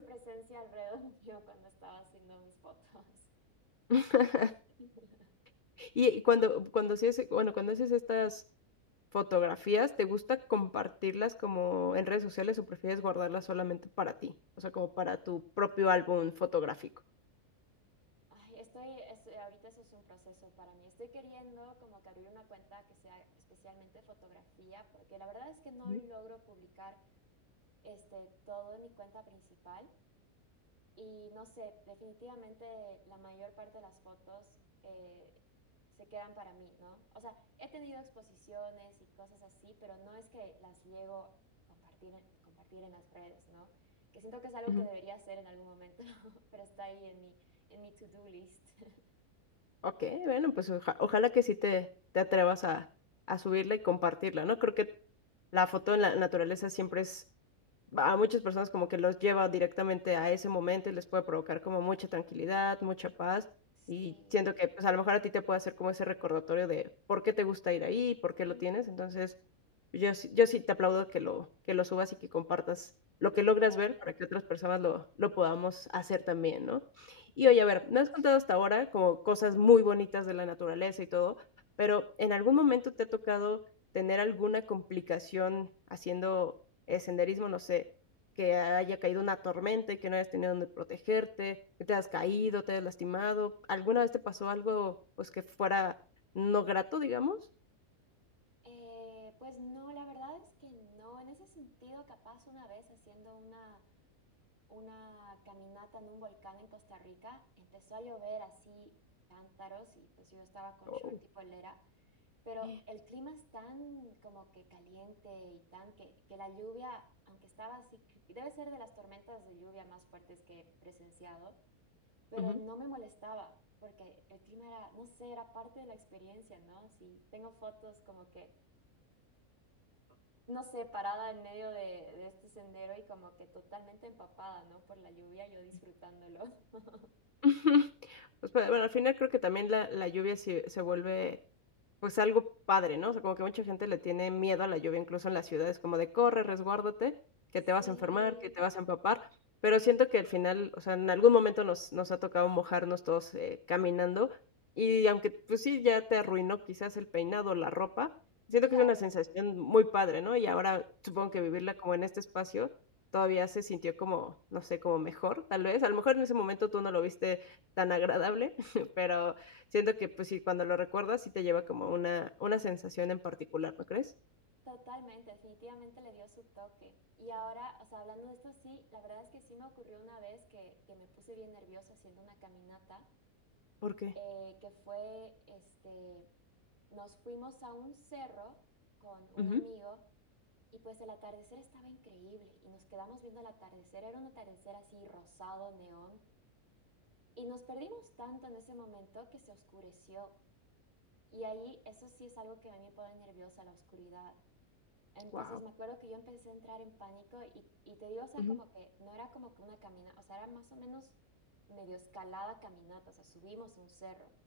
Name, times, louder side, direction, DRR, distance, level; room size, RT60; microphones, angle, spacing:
voice 1, 0.0-3.2 4.8-5.3 18.3-23.2 23.6-27.0 27.8-29.9 31.0-34.5 34.8-35.3 36.0-41.3 41.8-43.7 44.1-47.4 47.7-49.0 64.0-64.4 68.5-68.6 73.3-73.8 77.4-77.8 98.6-103.8 104.7-108.9 109.3-111.8 112.5-117.9 118.3-121.5 122.3-123.5 123.8-128.5 130.5-137.1 147.8-148.6 158.6-159.1 161.2-161.4 174.7-183.0 184.1-186.3 186.9-188.5 189.0-190.0 190.8-196.2 197.4-200.3 201.3-204.3 205.2-211.1 211.7-214.3, right 1 dB, 30° right, 1 dB, 3.6 m, -50 dB
voice 2, 3.9-4.5 5.8-8.4 9.1-16.9 25.9-26.0 44.7-44.9 49.8-51.9 52.1-52.8 53.3-54.9 55.5-57.2 57.9-63.4 63.9-69.3 69.9-72.9 73.2-81.3 81.8-83.6 83.9-86.5 86.9-87.8 88.4-91.6 91.9-95.3 95.6-95.9 96.3-97.4 110.9-111.0 122.4-122.6 137.4-138.3 138.5-141.4 142.0-147.1 147.5-149.2 149.6-154.4 154.8-158.1 158.5-162.7 163.1-174.1 183.8-184.1 189.4-189.6 205.3-205.6 208.4-208.6, left 6 dB, 50° left, 10 dB, 0.6 m, -31 dB
16.5 x 12.5 x 3.4 m, 0.38 s
omnidirectional pair, 1.6 m